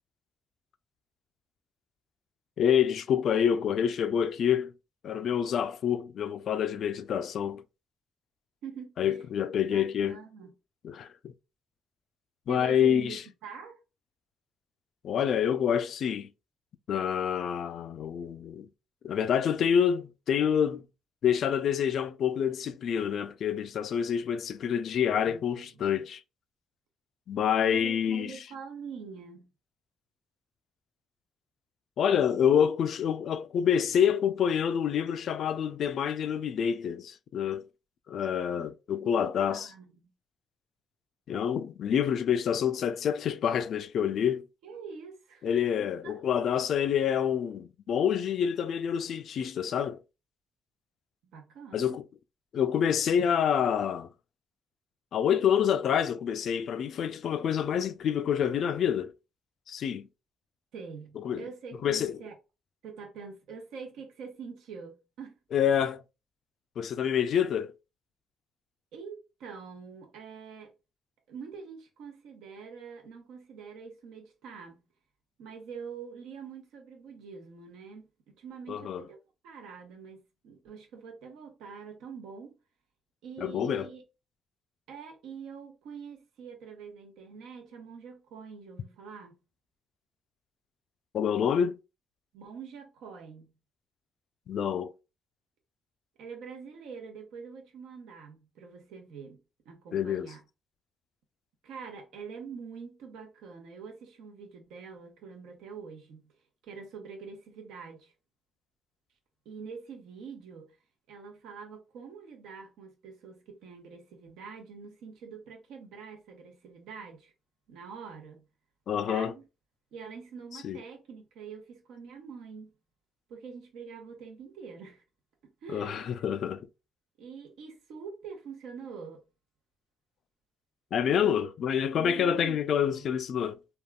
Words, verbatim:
Ei, desculpa aí, o correio chegou aqui. Era o meu Zafu, minha almofada de meditação. Aí já peguei aqui. Bacana. Você gosta de Mas, meditar? olha, eu gosto sim. Na, o- Na verdade, eu tenho, tenho deixado a desejar um pouco da disciplina, né? Porque a meditação exige uma disciplina diária e constante. Você segue Mas, qual linha? olha, eu, acos- eu eu comecei acompanhando um livro chamado The Mind Illuminated, né? É, do Kuladas. Ah, É um livro de meditação de setecentas páginas que eu li. que isso? Ele é, o Kuladasa, ele é um monge e ele também é neurocientista, sabe? Mas eu, Bacana. co- eu comecei a... Há oito anos atrás eu comecei. Para mim foi tipo uma coisa mais incrível que eu já vi na vida. Sim. Sei. Eu, come- Eu sei eu como que comecei... você, você tá pensando. Eu sei o que que você sentiu. É... Você também medita? Então, é, muita gente considera, não considera isso meditar, mas eu lia muito sobre budismo, né? Ultimamente eu até Aham. dei uma parada, mas eu acho que eu vou até voltar, era tão bom. É bom mesmo. E é, e eu conheci através da internet a Monja Coen, já ouviu falar? Como é o nome? Monja Coen. Não. Ela é brasileira, depois eu vou te mandar para você ver, Beleza. acompanhar. Cara, ela é muito bacana. Eu assisti um vídeo dela que eu lembro até hoje, que era sobre agressividade. E nesse vídeo, ela falava como lidar com as pessoas que têm agressividade, no sentido para quebrar essa agressividade na hora, Aham. sabe? E ela ensinou uma Sim. técnica e eu fiz com a minha mãe, porque a gente brigava o tempo inteiro. E, e super funcionou. É mesmo? Mas como é que era a técnica que ela, que ela ensinou?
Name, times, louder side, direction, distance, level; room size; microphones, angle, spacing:
voice 1, 2.6-4.7 5.0-7.6 9.0-10.2 10.8-11.3 12.5-13.2 15.0-16.3 16.9-18.7 19.0-20.8 21.2-26.2 27.3-28.4 32.0-37.7 38.1-39.7 41.3-44.4 45.4-50.0 51.7-52.0 52.5-54.1 55.1-59.1 59.7-60.1 61.2-61.4 61.8-62.1 65.5-66.0 66.8-67.7 78.7-79.0 83.4-83.9 91.1-91.8 94.5-94.9 99.9-100.3 118.9-119.3 120.5-120.8 125.7-126.7 130.9-133.6, left 8 dB, 65° left, 0.3 m, -27 dB
voice 2, 8.6-9.2 9.7-10.5 12.5-13.8 25.2-26.0 27.6-29.5 38.5-38.7 39.0-40.1 44.6-45.5 46.0-46.3 51.2-52.0 60.7-62.3 62.8-65.4 68.9-70.7 71.3-74.8 75.4-78.1 78.3-79.2 79.4-82.6 83.2-84.0 84.9-89.4 92.3-93.5 96.2-100.4 101.6-106.3 106.6-108.1 109.4-110.8 111.1-117.3 117.7-118.4 119.1-119.5 119.9-122.7 123.3-125.0 125.4-126.2 127.2-129.2 131.0-131.5 131.9-133.1, right 6 dB, 90° right, 0.9 m, -45 dB
3.5 x 2.3 x 2.2 m
cardioid pair, 90°, 0 cm